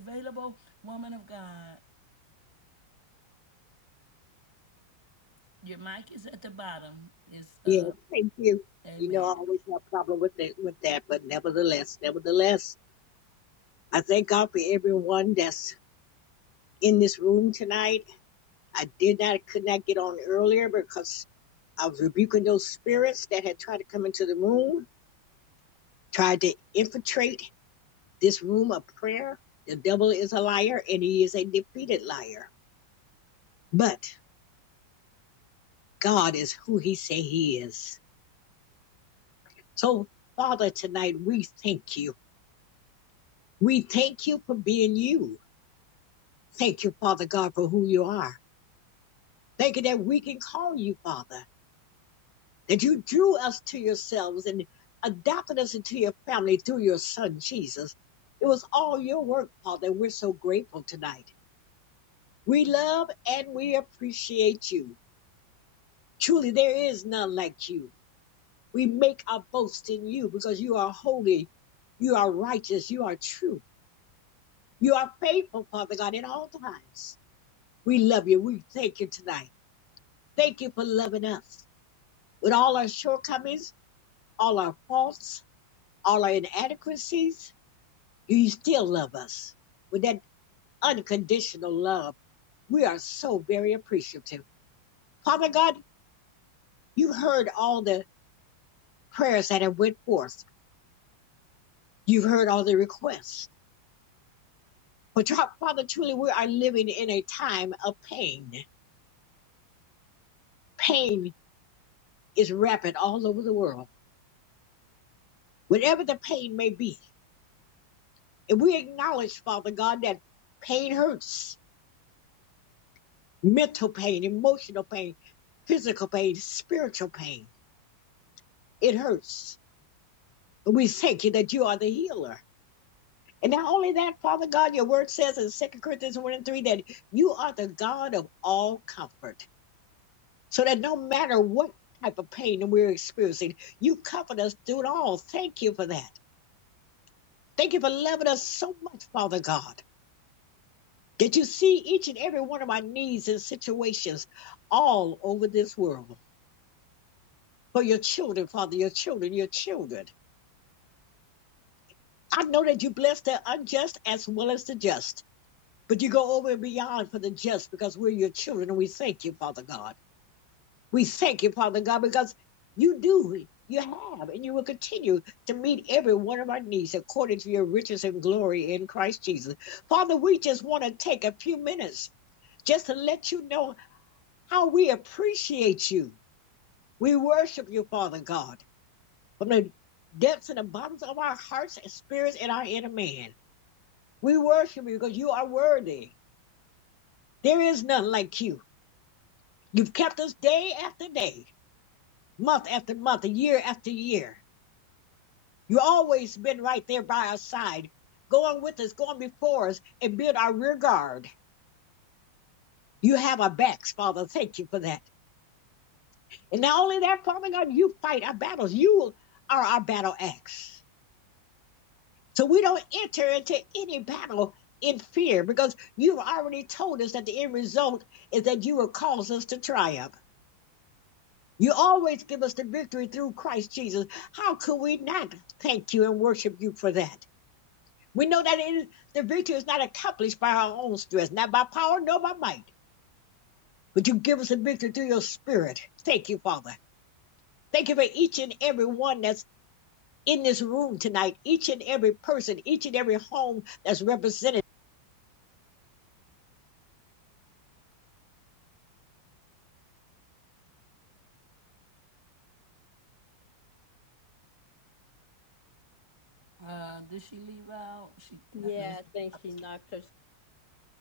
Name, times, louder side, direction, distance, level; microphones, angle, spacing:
voice 1, 0.0-1.8 5.6-8.0 8.8-9.4 266.6-268.4 268.8-269.0, right 1 dB, 45° right, 0.3 m, -42 dB
voice 2, 7.7-8.6 9.0-12.7 13.9-15.7 16.8-18.0 18.7-21.2 21.8-24.8 26.1-27.5 28.2-29.4 29.7-32.5 33.7-34.1 36.0-38.0 39.8-40.1 40.4-42.1 43.6-45.4 46.5-48.4 49.6-51.4 52.7-54.6 55.0-57.9 58.4-61.2 62.5-64.9 66.2-67.9 68.7-71.5 72.0-73.6 74.8-77.1 77.9-79.5 80.4-81.4 82.4-83.7 84.4-85.4 86.0-87.5 88.3-89.5 89.9-90.2 90.8-92.1 92.7-94.4 95.2-95.8 97.0-98.0 99.1-100.4 102.1-103.5 105.2-108.6 110.8-111.3 112.4-113.9 115.7-117.0 118.5-120.2 120.6-121.5 123.4-125.1 125.7-127.4 128.8-129.5 130.7-132.4 133.4-139.3 140.5-141.7 142.0-146.1 147.6-149.7 151.2-156.1 157.7-160.0 162.3-165.1 165.9-169.9 170.9-172.3 172.8-175.2 175.5-182.1 182.7-183.7 184.5-186.1 187.0-188.6 189.4-189.7 190.1-193.3 194.2-196.1 197.4-198.6 199.7-201.4 202.4-204.4 205.7-207.9 208.3-211.3 213.0-215.0 216.5-219.1 219.5-220.8 222.4-224.5 224.8-228.0 228.3-230.1 231.6-237.2 238.1-238.9 239.1-242.6 244.0-246.8 247.7-249.4 250.3-254.6, left 11 dB, 65° left, 1.3 m, -26 dB
voice 3, 268.5-270.1, left 6 dB, 45° left, 1.3 m, -37 dB
omnidirectional pair, 2.2 m